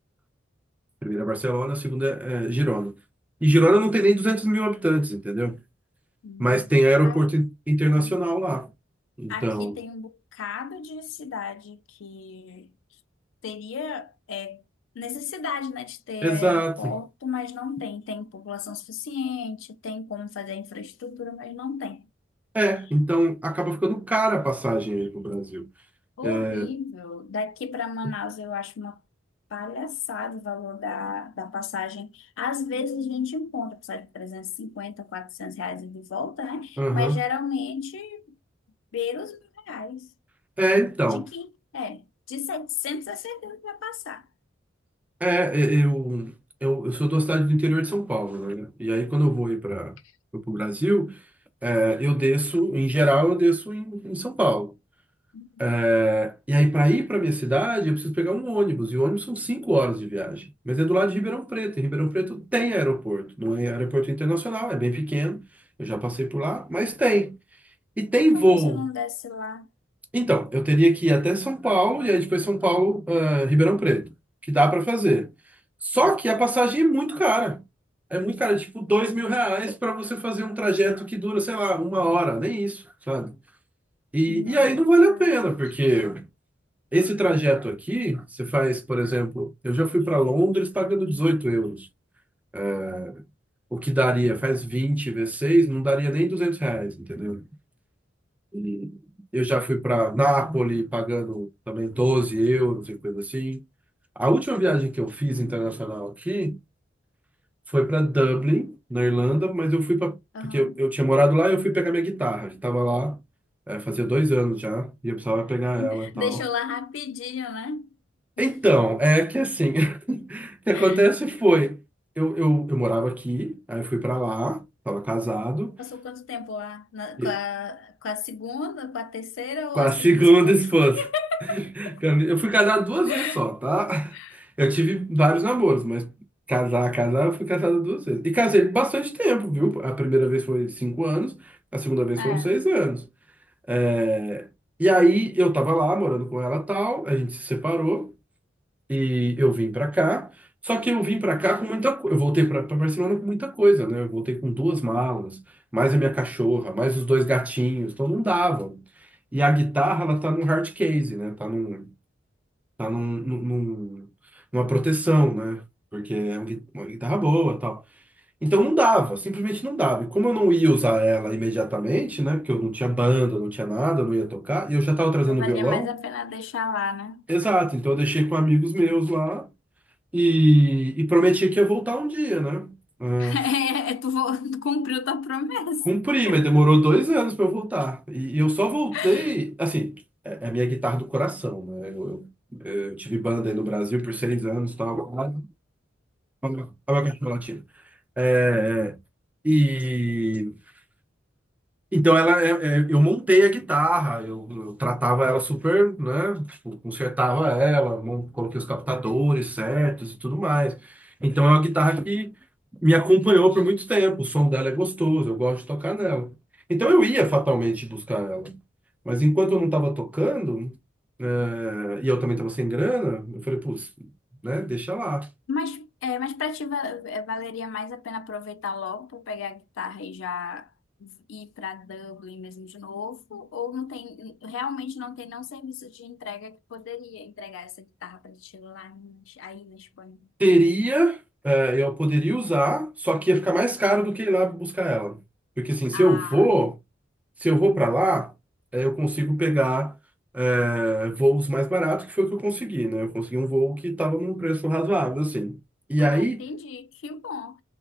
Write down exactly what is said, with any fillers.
Primeira é Barcelona, a segunda é é Girona. E Girona não tem nem duzentos mil habitantes, entendeu? Mas tem aeroporto in- internacional lá. Aqui Então, tem um bocado de cidade que teria é, necessidade, né, de ter exato. aeroporto, mas não tem. Tem população suficiente, tem como fazer a infraestrutura, mas não tem. É, então acaba ficando cara a passagem aí pro Brasil. É, Horrível. Daqui para Manaus eu acho uma palhaçada o valor da, da passagem. Às vezes a gente encontra passagem de trezentos e cinquenta, quatrocentos reais e de volta, né? Mas aham. geralmente beira os mil reais. É, De então. que, é, de setecentos a certeza que vai passar. É, é, eu, eu, eu sou da cidade do interior de São Paulo, né? E aí quando eu vou ir para o Brasil, é, eu desço, em geral, eu desço em, em São Paulo. É, e aí para ir para minha cidade, eu preciso pegar um ônibus, e o ônibus são cinco horas de viagem. Mas é do lado de Ribeirão Preto, e Ribeirão Preto tem aeroporto. Não é aeroporto internacional, é bem pequeno, eu já passei por lá, mas tem. E tem Por que você voo. não desce lá? Então, eu teria que ir até São Paulo, e aí depois São Paulo, ah, Ribeirão Preto, que dá para fazer. Só que a passagem é muito cara. É muito cara, tipo dois mil reais para você fazer um trajeto que dura, sei lá, uma hora, nem isso, sabe? E, e aí não vale a Não. pena, porque esse trajeto aqui, você faz, por exemplo, eu já fui para Londres pagando dezoito euros. O que daria, faz vinte vezes seis não daria nem duzentos reais, entendeu? E eu já fui para Nápoles pagando também doze euros e coisa assim. A última viagem que eu fiz internacional aqui foi para Dublin, na Irlanda, mas eu fui para. Porque eu, Aham. eu tinha morado lá e eu fui pegar minha guitarra, que estava lá, é, fazia dois anos já, e eu precisava pegar ela e Deixou tal. lá rapidinho, né? Então, é que assim, o que acontece foi, eu, eu, eu morava aqui, aí eu fui para lá, estava casado, Passou quanto tempo lá? Na- com e- a, com a segunda, com a terceira com ou a assim? segunda esposa. Eu fui casado duas vezes só, tá? Eu tive vários namoros, mas casar, casar, eu fui casado duas vezes. E casei bastante tempo, viu? A primeira vez foi cinco anos, a segunda vez foram É. seis anos. É, E aí eu tava lá morando com ela e tal, a gente se separou e eu vim pra cá. Só que eu vim pra cá com muita coisa. Eu voltei pra pra Barcelona com muita coisa, né? Eu voltei com duas malas, mais a minha cachorra, mais os dois gatinhos, então não dava. E a guitarra, ela tá num hard case, né? Tá num, tá num, num- num- numa proteção, né? Porque é um gui- uma guitarra boa e tal. Então não dava, simplesmente não dava. E como eu não ia usar ela imediatamente, né? Porque eu não tinha banda, não tinha nada, eu não ia tocar, e eu já tava Não trazendo valia mais a violão. pena deixar lá, né? Exato, então eu deixei com amigos meus lá e, e prometi que ia voltar um dia, né? Ah, É, tu, vo- tu cumpriu tua promessa. cumpri, mas demorou dois anos para eu voltar. E, e eu só voltei, assim, é, é a minha guitarra do coração, né? Eu, eu, eu tive banda aí no Brasil por seis anos e tal. Olha a cachorra latina. É, e então ela, é- é, eu montei a guitarra, eu, eu tratava ela super, né? Tipo, consertava ela, mon- coloquei os captadores certos e tudo mais. Então é uma guitarra que me acompanhou por muito tempo. O som dela é gostoso, eu gosto de tocar nela. Então eu ia fatalmente buscar ela. Mas enquanto eu não estava tocando, é, e eu também estava sem grana, eu falei, putz, né? Deixa lá. Mas, é, mas pra ti va- é, valeria mais a pena aproveitar logo pra pegar a guitarra e já ir pra Dublin mesmo de novo? Ou não tem, realmente não tem nenhum serviço de entrega que poderia entregar essa guitarra pra ti lá em- aí na Espanha? Teria, é, eu poderia usar, só que ia ficar mais caro do que ir lá buscar ela. Porque assim, se eu Ah, vou, se eu vou para lá, é, eu consigo pegar é, voos mais baratos, que foi o que eu consegui, né? Eu consegui um voo que estava num preço razoável, assim. E ah, aí, entendi. Que bom.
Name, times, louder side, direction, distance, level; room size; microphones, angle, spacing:
voice 1, 1.0-3.0 3.4-5.6 6.4-8.7 9.2-9.8 16.2-16.9 22.5-25.7 26.2-26.7 36.8-37.2 40.6-41.3 45.2-46.4 46.6-49.9 50.3-51.2 51.6-54.7 55.6-65.4 65.8-67.4 68.0-68.8 70.1-74.1 74.5-75.3 75.8-77.6 78.1-83.4 84.1-86.2 86.9-91.9 92.5-93.2 93.7-97.4 98.5-99.0 99.3-103.6 104.2-106.6 107.7-110.2 110.5-113.2 113.7-116.4 118.4-121.8 122.2-125.8 127.2-127.3 129.8-131.0 131.6-136.1 136.5-141.4 141.7-143.1 143.7-144.5 144.8-148.1 148.9-150.3 150.6-155.4 155.7-158.8 159.3-161.9 162.8-164.1 164.5-165.6 165.9-167.8 168.4-176.0 177.3-179.5 180.1-183.4 185.9-190.0 190.3-195.4 196.4-197.6 198.2-199.0 199.4-200.6 201.9-210.9 211.2-212.3 212.8-216.4 216.7-218.6 219.1-220.8 221.2-223.9 224.4-225.3 240.4-245.2 245.6-246.7 247.4-248.3 248.7-249.9 250.3-255.6 255.9-256.4, right 1 dB, 10° right, 0.3 m, -23 dB
voice 2, 6.2-6.7 7.0-7.2 9.3-12.7 13.4-14.6 15.0-22.1 26.2-29.0 29.5-38.4 38.9-40.1 41.0-41.5 41.7-44.3 55.3-55.8 68.1-69.7 84.3-85.3 110.3-110.7 115.8-117.9 118.4-118.5 120.7-121.0 125.8-130.6 130.9-132.0 133.1-134.4 142.2-142.5 175.3-177.2 183.2-185.9 186.2-186.4 188.9-189.3 225.5-230.7 231.0-240.3 245.9-246.5 256.0-257.6, left 6 dB, 80° left, 0.4 m, -32 dB
3.4 x 2.3 x 2.3 m
head